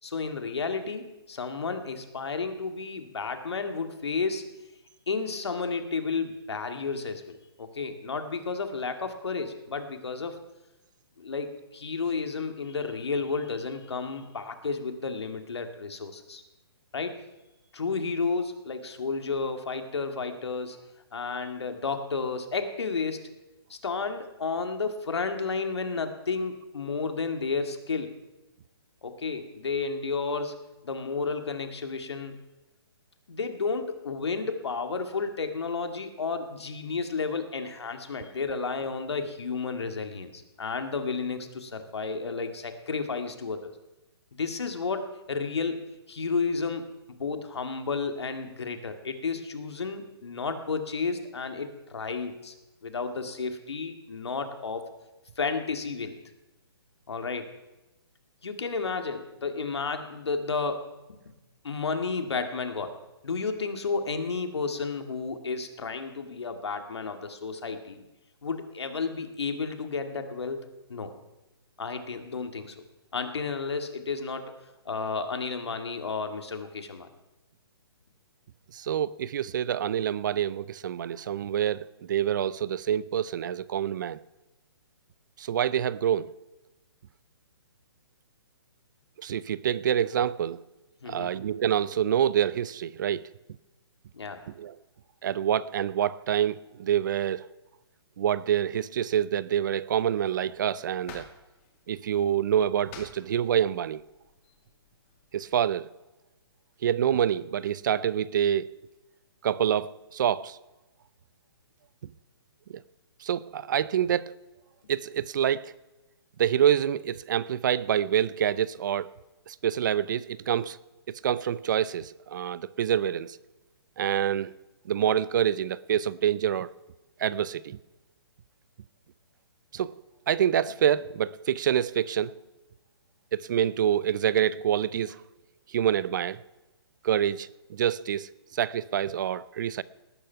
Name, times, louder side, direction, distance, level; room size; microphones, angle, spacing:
voice 1, 0.0-4.4 5.1-10.4 11.2-16.4 16.9-17.2 17.7-20.8 21.1-23.2 23.7-28.1 29.0-30.6 30.8-32.3 33.3-43.7 44.3-45.8 46.1-52.5 52.8-54.9 55.4-56.1 57.1-57.5 58.4-60.9 61.6-62.9 63.2-68.0 68.4-70.6 70.9-71.1 71.8-72.7 73.1-74.5 74.9-77.1 91.0-91.4 94.1-94.4, left 4 dB, 80° left, 2.2 m, -32 dB
voice 2, 78.7-84.2 85.4-86.3 89.2-90.6 91.1-93.3 94.6-94.7 95.2-97.5 98.2-101.3 101.9-104.0 105.3-105.9 106.8-108.7 109.4-110.6 112.7-112.8 113.2-114.3 114.9-115.7 116.4-119.1 119.5-120.8 121.1-123.4 124.0-124.5 124.9-126.7 127.2-127.8 129.7-129.9 130.3-132.3 133.3-135.2 135.7-136.4 137.0-139.8, right 9 dB, 45° right, 0.5 m, -26 dB
sound 1, 99.9-105.3, left 6 dB, 30° left, 2.2 m, -52 dB
18.5 x 10.0 x 5.8 m
hypercardioid pair, 155°, 14 cm